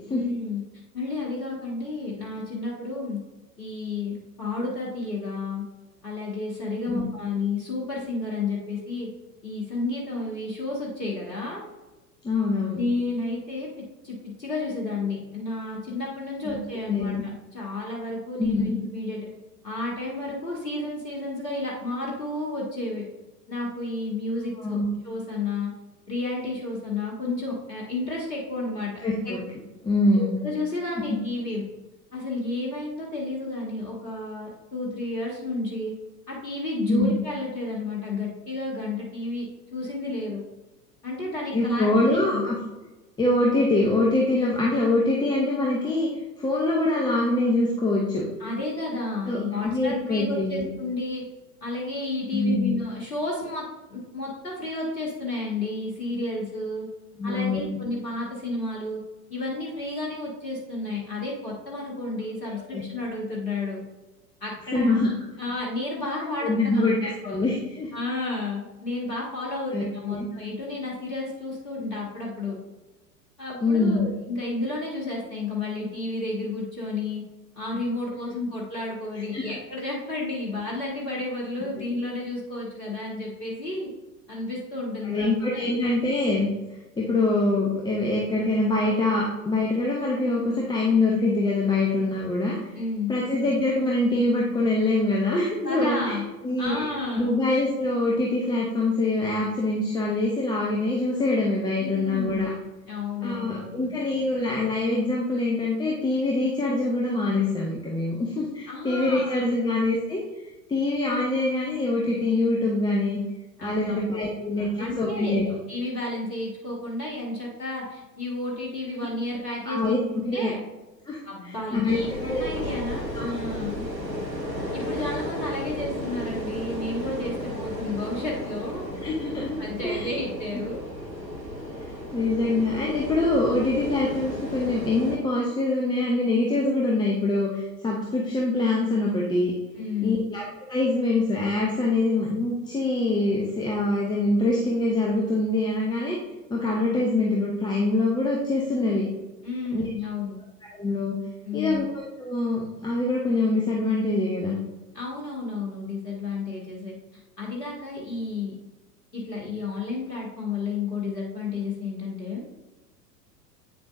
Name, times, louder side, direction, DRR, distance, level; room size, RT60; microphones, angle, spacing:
voice 1, 0.1-0.6 0.9-3.2 3.6-5.6 6.0-9.1 9.4-11.6 12.7-19.2 19.6-23.1 23.5-24.8 25.0-25.7 26.1-28.9 29.2-29.4 30.1-31.6 32.1-35.9 36.3-40.4 41.0-42.5 48.4-51.2 51.6-56.9 57.2-59.0 59.3-63.8 64.4-64.9 65.4-67.4 67.9-72.6 73.4-77.2 77.5-83.9 84.3-85.6 92.8-93.2 95.6-96.3 96.6-97.3 101.8-102.4 102.9-103.9 108.7-109.5 113.6-114.2 114.5-115.4 115.7-120.6 121.3-123.9 124.7-128.8 129.6-130.8 139.8-140.2 149.4-150.4 151.4-151.8 154.9-157.0 157.4-158.6 159.1-162.5, left 2 dB, 80° left, -3 dB, 1.9 m, -31 dB
voice 2, 12.2-12.8 16.4-16.6 16.9-17.2 18.4-18.8 24.6-24.9 29.0-29.4 29.8-30.4 36.9-37.1 41.5-42.6 43.2-46.1 46.4-48.2 49.3-50.6 52.3-52.7 57.2-57.8 62.6-62.8 64.7-65.1 66.4-67.9 69.7-70.3 73.6-74.1 78.2-78.3 79.3-79.4 85.0-86.5 87.0-92.6 93.1-96.2 96.4-96.9 97.2-102.5 103.2-110.2 110.7-113.2 113.6-115.5 119.6-120.0 120.3-120.5 121.1-122.4 129.0-129.6 129.8-130.1 132.1-139.5 140.0-146.2 146.5-149.1 149.7-149.9 150.7-151.1 151.5-154.6, left 2 dB, 10° left, -3 dB, 0.7 m, -24 dB
sound 1, 121.9-135.2, equal, 85° right, 1.5 m, -33 dB
8.6 x 6.8 x 2.6 m, 1.1 s
figure-of-eight pair, 90°, 49 cm